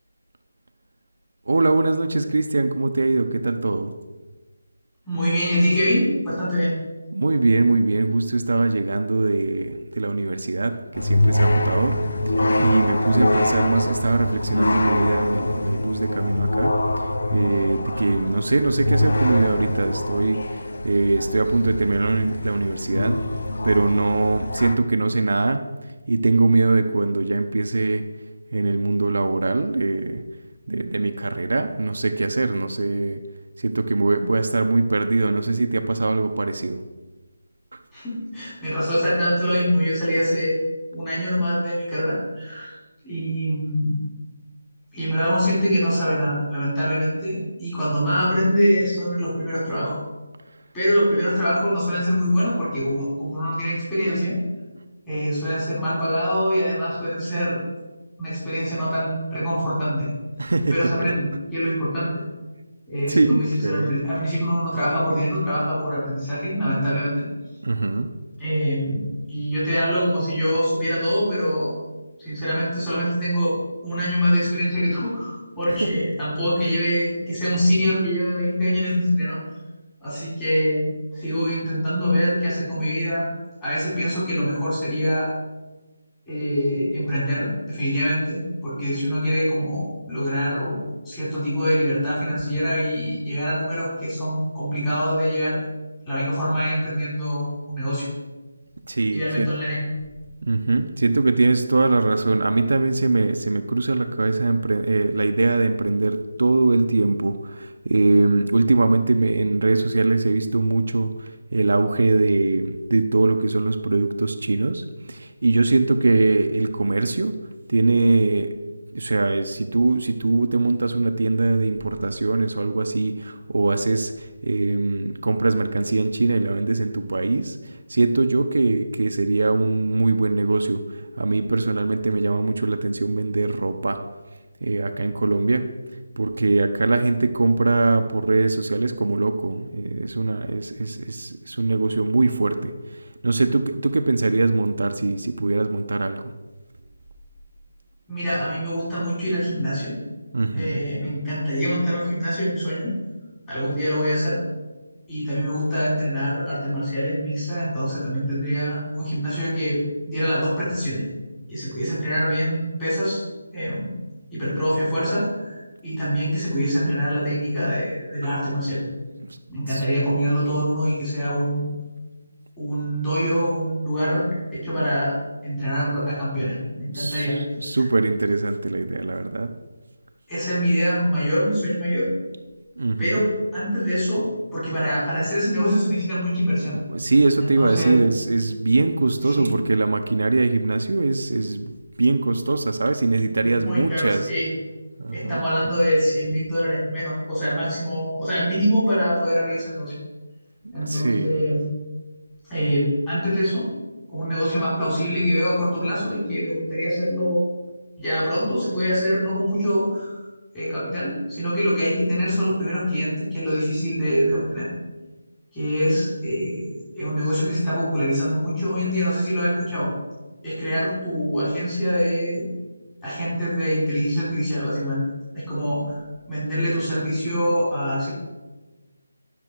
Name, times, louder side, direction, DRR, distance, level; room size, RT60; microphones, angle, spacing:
voice 1, 1.5-3.9 7.1-12.0 12.6-23.3 23.6-25.7 26.1-28.0 28.5-30.2 30.7-33.2 33.6-36.8 37.7-37.8 60.4-60.8 61.1-61.2 63.1-63.9 67.6-68.2 75.8-75.9 98.9-99.5 100.4-117.3 117.7-118.5 118.9-134.0 134.6-135.7 136.2-146.3 150.3-150.8 169.7-169.8 176.9-179.5 182.8-183.2 186.7-194.3 195.0-195.4 200.9-201.4, right 3 dB, 65° right, 6 dB, 0.7 m, -22 dB
voice 2, 5.1-6.7 37.9-40.6 40.9-42.7 43.0-43.9 44.9-50.0 50.7-54.4 55.1-57.6 58.2-60.1 60.7-62.2 62.9-67.2 68.4-71.7 72.2-73.5 73.8-79.4 80.0-80.8 81.1-83.3 83.6-85.3 86.3-90.8 91.1-95.6 96.1-98.1 99.1-99.8 148.1-150.0 150.5-153.0 153.5-154.4 155.1-159.8 160.1-161.0 161.5-163.2 163.5-163.9 164.3-168.8 169.5-171.7 172.6-175.2 175.4-177.4 180.3-182.1 183.0-186.8 187.4-188.0 189.4-189.5 193.3-194.5 195.1-200.0 200.7-201.6 202.5-203.7 204.1-207.4 208.0-210.2 210.5-214.7 215.5-219.9 220.4-222.4 223.0-225.0 225.3-228.1, equal, 10° left, -11 dB, 3.4 m, -24 dB
sound 1, 10.9-24.7, left 1 dB, 60° left, 0.6 m, -24 dB
10.5 x 6.0 x 4.6 m, 1.2 s
figure-of-eight pair, 175°, 0 cm